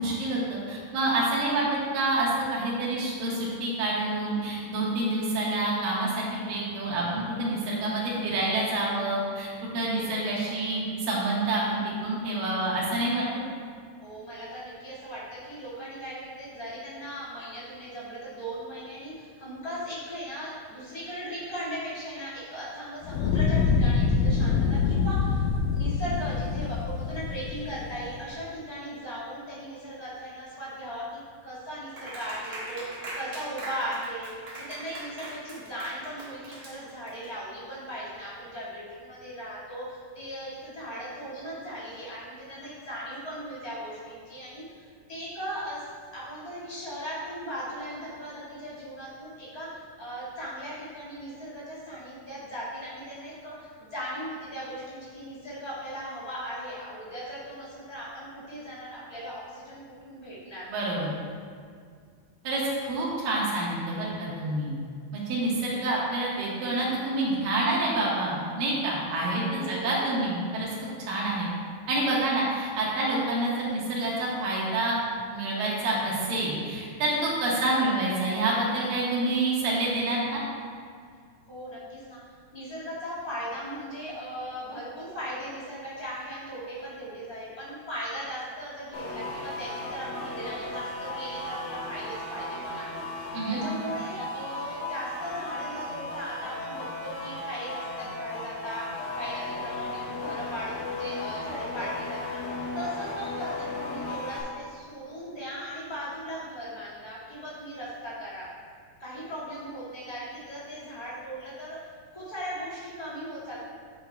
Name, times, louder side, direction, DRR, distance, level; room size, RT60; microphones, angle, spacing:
voice 1, 0.0-13.4 60.7-61.1 62.4-64.7 65.1-70.7 71.1-71.5 71.9-75.0 75.3-80.4 93.3-93.6, right 2 dB, 75° right, -5 dB, 3.1 m, -27 dB
voice 2, 14.0-25.5 25.7-45.8 46.1-60.6 69.5-70.2 81.5-82.2 82.5-102.4 102.7-108.5 109.0-113.6, equal, 20° left, -10 dB, 1.1 m, -38 dB
Fire, 23.0-28.2, left 5 dB, 80° left, 2.0 m, -25 dB
Clapping, 32.0-37.3, right 1 dB, 50° right, 1.1 m, -40 dB
sound 1, 88.9-104.4, left 2 dB, 65° left, 2.4 m, -35 dB
8.8 x 8.2 x 2.3 m, 2.1 s
omnidirectional pair, 4.1 m